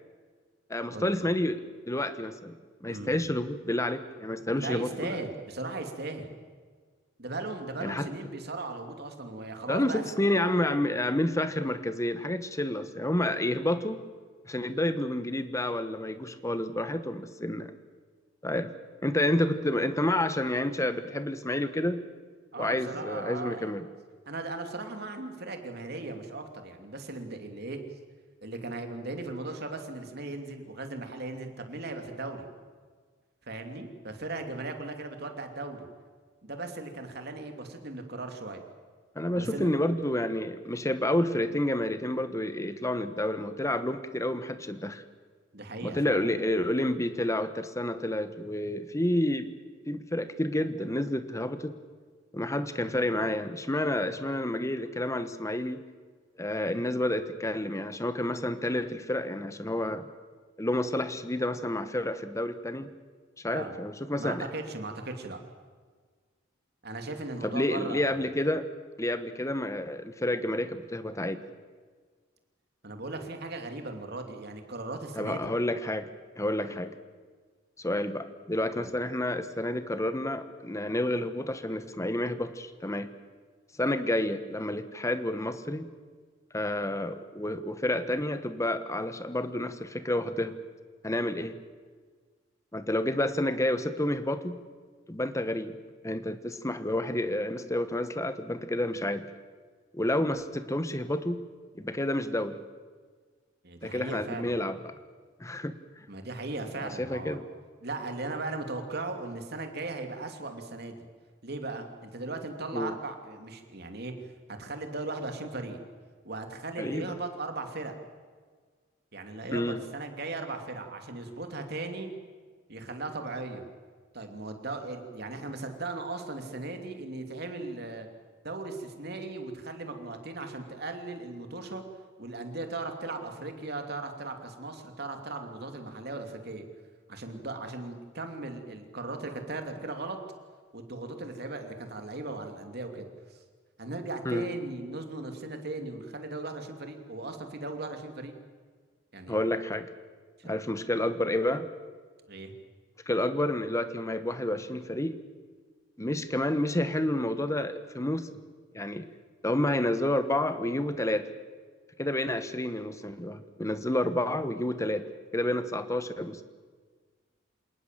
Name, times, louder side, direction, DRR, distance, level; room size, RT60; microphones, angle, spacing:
voice 1, 0.7-5.2 7.8-8.1 9.7-14.0 14.5-17.7 18.4-18.7 19.0-22.0 22.6-23.9 39.1-45.0 45.8-49.5 49.9-51.7 52.3-55.8 56.4-60.0 60.6-62.9 63.4-64.5 67.4-68.7 69.0-71.4 75.2-76.1 76.4-76.9 77.8-83.1 83.8-85.9 86.5-90.6 91.0-91.6 92.7-94.6 95.1-95.8 96.0-99.3 99.9-101.4 101.7-102.6 103.8-104.9 105.4-105.7 106.8-107.5 112.7-112.9 116.8-117.1 119.5-119.8 144.2-144.5 149.3-149.9 150.4-151.7 153.1-155.2 156.0-158.4 158.7-159.1 159.4-161.3 162.0-165.0 165.3-166.4, left 1 dB, 15° left, 11 dB, 1.2 m, -29 dB
voice 2, 4.5-6.3 7.2-10.0 22.5-23.7 24.3-27.8 28.4-32.5 33.5-35.9 36.4-38.6 39.3-39.7 45.5-46.2 63.4-63.8 64.2-65.4 66.8-68.2 72.8-75.5 76.6-76.8 78.7-78.9 103.6-104.5 106.1-107.4 107.8-111.0 111.4-114.1 114.5-115.8 116.2-117.9 119.1-122.1 122.7-123.6 124.1-128.1 128.4-131.8 132.2-136.6 137.1-140.2 140.7-143.1 143.8-148.3 149.1-149.4 150.4-150.5 152.3-152.5, right 2 dB, 55° right, 5 dB, 2.8 m, -37 dB
27.5 x 18.5 x 7.6 m, 1.5 s
head